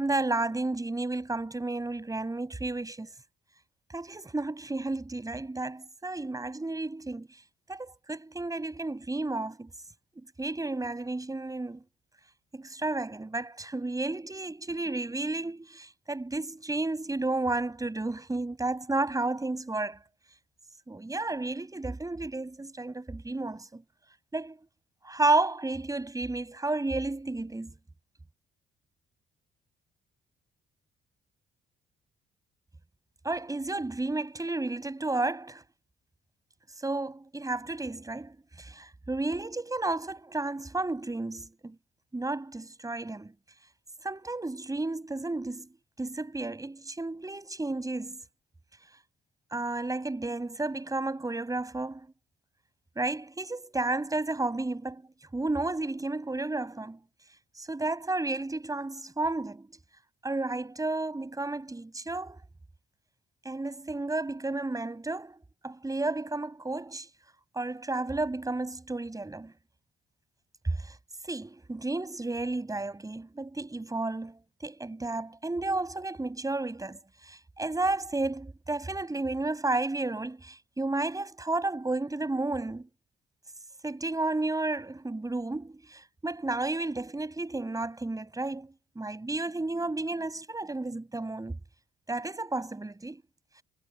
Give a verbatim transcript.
The Aladdin genie will come to me and will grant me three wishes. That is not reality, right? That's a imaginary thing. That is good thing that you can dream of. It's it's great your imagination and extravagant, but reality actually revealing that these dreams you don't want to do. That's not how things work. So yeah, reality definitely there's this kind of a dream also. Like how great your dream is, how realistic it is. Or is your dream actually related to Earth? So it have to taste, right? Reality can also transform dreams, not destroy them. Sometimes dreams doesn't dis- disappear; it simply changes. Uh, like a dancer become a choreographer, right? He just danced as a hobby, but who knows he became a choreographer. So that's how reality transformed it. A writer become a teacher, and a singer become a mentor, a player become a coach, or a traveler become a storyteller. See, dreams rarely die, okay? But they evolve, they adapt, and they also get mature with us. As I have said, definitely when you were five year old, you might have thought of going to the moon, sitting on your broom, but now you will definitely think, not think that, right? Might be you're thinking of being an astronaut and visit the moon. That is a possibility.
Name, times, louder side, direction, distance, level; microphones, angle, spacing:
voice 1, 0.0-3.1 3.9-7.3 7.7-9.7 10.4-11.8 12.5-20.0 20.9-23.8 24.3-24.6 25.0-27.8 33.2-35.6 36.8-41.8 42.1-43.3 44.0-45.7 46.0-48.2 49.5-52.1 53.0-55.0 55.3-57.0 57.6-59.8 60.2-62.4 63.4-67.1 67.5-69.5 70.8-71.0 71.3-82.9 83.8-91.6 92.1-93.2, right 2 dB, 15° right, 7.8 m, -32 dB
cardioid pair, 90°, 20 cm